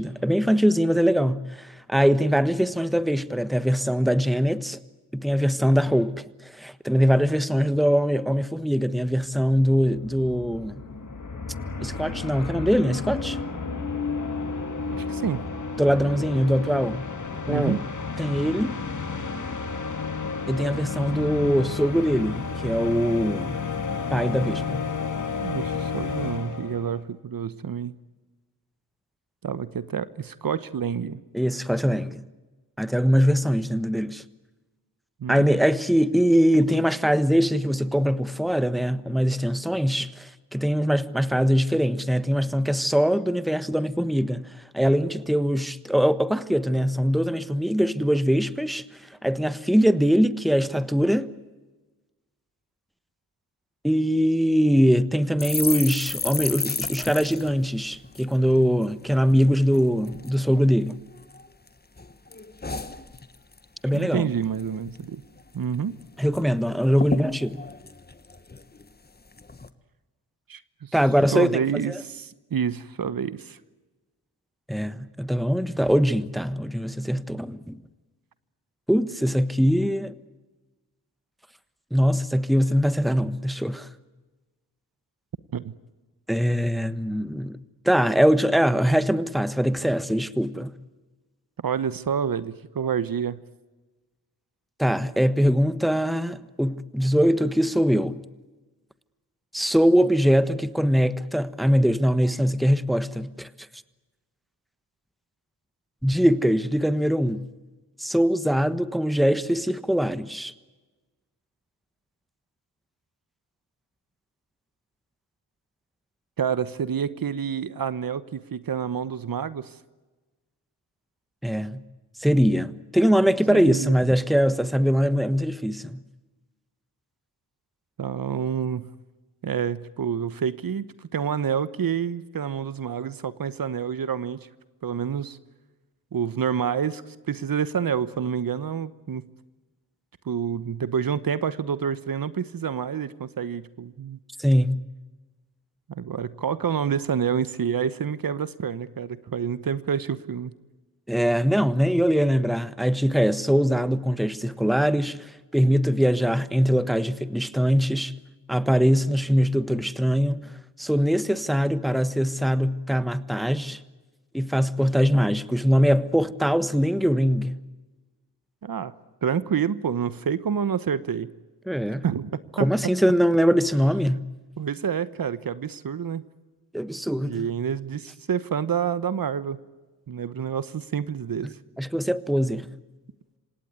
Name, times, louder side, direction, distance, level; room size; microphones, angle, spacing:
voice 1, 0.0-4.8 5.1-10.8 11.8-13.4 15.8-17.1 17.5-17.8 18.2-18.8 20.5-23.6 24.1-24.8 31.3-32.2 32.8-34.2 35.3-48.8 49.2-51.3 53.8-61.0 63.8-64.3 66.2-67.6 70.9-71.9 74.7-77.8 78.9-80.1 81.9-83.9 86.3-87.6 87.8-90.7 94.8-98.2 99.5-103.5 106.0-107.5 108.0-110.5 121.4-121.8 122.2-126.0 144.4-144.8 151.1-158.1 158.5-160.5 160.8-163.8 164.3-167.6 171.7-172.0 172.6-174.2 176.7-177.5 181.8-182.7, equal, ahead, 1.3 m, -22 dB
sound 1, 9.5-26.9, left 5 dB, 50° left, 3.0 m, -32 dB
voice 2, 14.9-15.4 17.5-17.8 25.4-27.9 29.4-31.2 35.2-35.6 63.9-65.2 65.5-65.9 70.5-70.9 71.3-73.6 85.5-85.7 91.6-93.4 116.4-119.8 123.5-124.0 128.0-128.9 129.4-134.4 134.8-135.4 136.1-139.2 140.2-144.2 145.9-150.5 168.6-168.9 169.2-171.3 172.0-172.3 172.6-172.7 174.6-176.2 177.2-179.6 180.1-181.6, right 7 dB, 65° right, 1.1 m, -28 dB
sound 2, 55.4-58.9 59.2-59.5 59.7-60.4 60.9-61.7 62.0-63.6 63.9-64.2 64.4-65.0 65.4-65.5 65.7-66.4 66.7-66.8 67.0-68.9 69.4-69.7, left 3 dB, 25° left, 1.5 m, -32 dB
27.5 x 17.5 x 9.5 m
cardioid pair, 55°, 38 cm